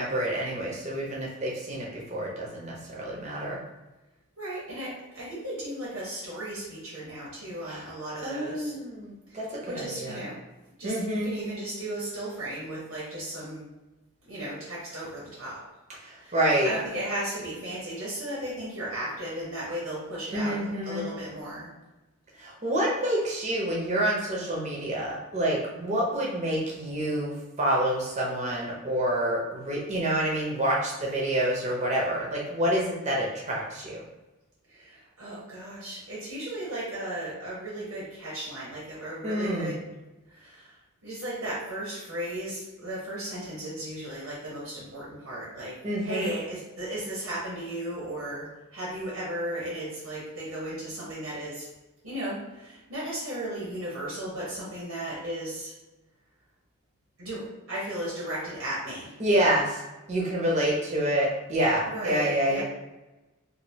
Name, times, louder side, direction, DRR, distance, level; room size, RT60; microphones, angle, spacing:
voice 1, 0.0-3.6 7.7-7.9 8.2-9.4 9.7-10.2 10.8-11.3 16.3-16.7 20.3-21.1 22.4-34.0 39.2-39.7 45.8-46.3 59.2-59.8 60.1-62.6, right 1 dB, 35° right, -4 dB, 0.6 m, -27 dB
voice 2, 4.4-8.7 9.3-10.4 10.8-13.7 14.3-15.6 16.1-16.3 16.6-21.7 34.7-39.9 40.3-51.7 52.0-55.7 57.2-59.1 61.8-62.6, right 1 dB, 85° right, -6 dB, 1.1 m, -35 dB
3.0 x 2.5 x 2.7 m, 1.0 s
head